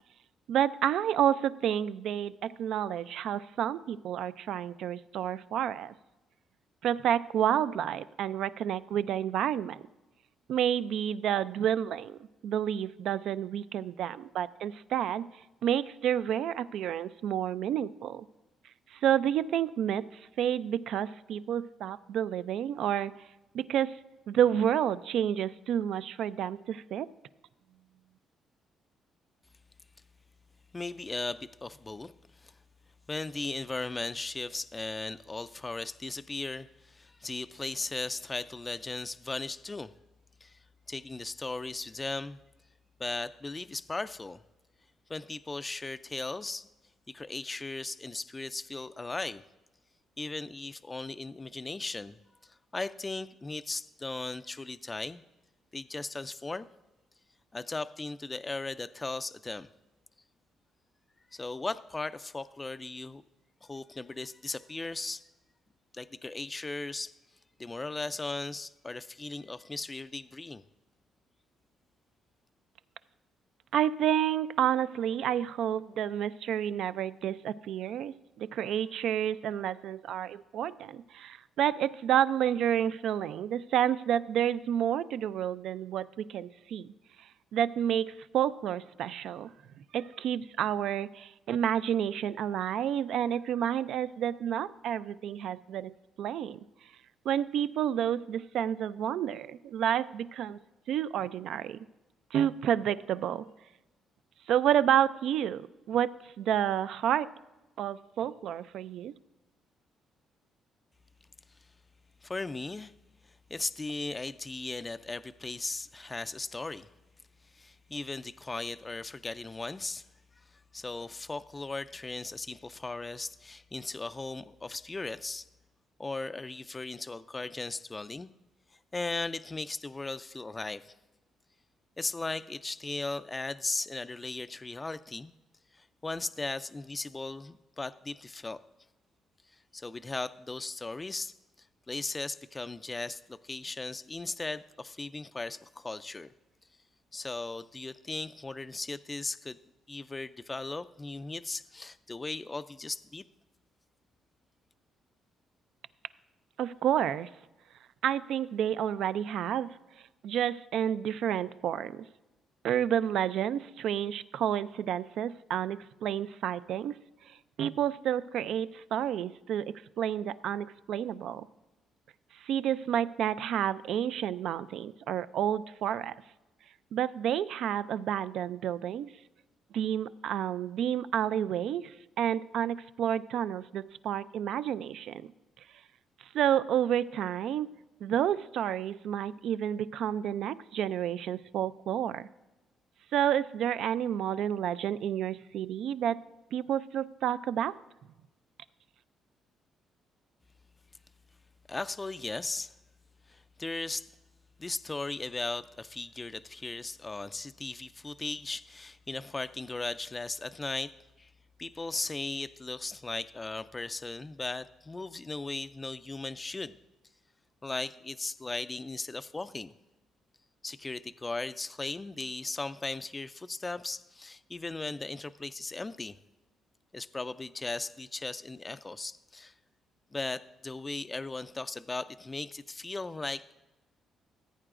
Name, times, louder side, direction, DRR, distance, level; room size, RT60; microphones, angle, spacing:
voice 1, 0.5-5.9 6.8-9.8 10.5-12.2 12.4-15.3 15.6-18.3 18.9-23.1 23.5-24.0 24.3-27.1 73.7-86.9 87.5-89.5 89.9-96.6 97.3-100.6 100.9-101.8 102.3-103.5 104.5-107.3 107.8-109.1 156.6-157.3 158.0-159.7 160.2-162.0 162.6-167.0 167.6-171.5 172.4-176.1 176.9-179.1 179.7-185.2 186.3-187.7 188.0-192.3 193.1-196.2 196.5-197.8, right 10 dB, 75° right, 16 dB, 0.3 m, -30 dB
voice 2, 30.7-32.5 33.1-39.9 40.4-40.6 40.9-42.4 43.0-44.4 45.1-46.7 47.1-49.4 50.2-52.2 52.4-55.2 55.7-56.7 57.5-59.7 61.3-63.2 63.6-65.2 65.9-67.1 67.6-70.6 112.2-112.9 113.5-116.9 117.5-120.0 120.5-125.5 126.0-128.3 128.9-130.9 132.0-135.3 135.7-138.6 139.7-141.3 141.9-146.3 147.1-149.6 149.9-153.2 201.7-202.7 203.3-204.1 204.6-211.3 211.6-216.8 217.6-219.7 220.6-226.2 226.9-229.5 230.1-233.6, left 3 dB, 20° left, 12 dB, 0.3 m, -37 dB
15.5 x 9.0 x 2.5 m, 1.1 s
cardioid pair, 90°, 0 cm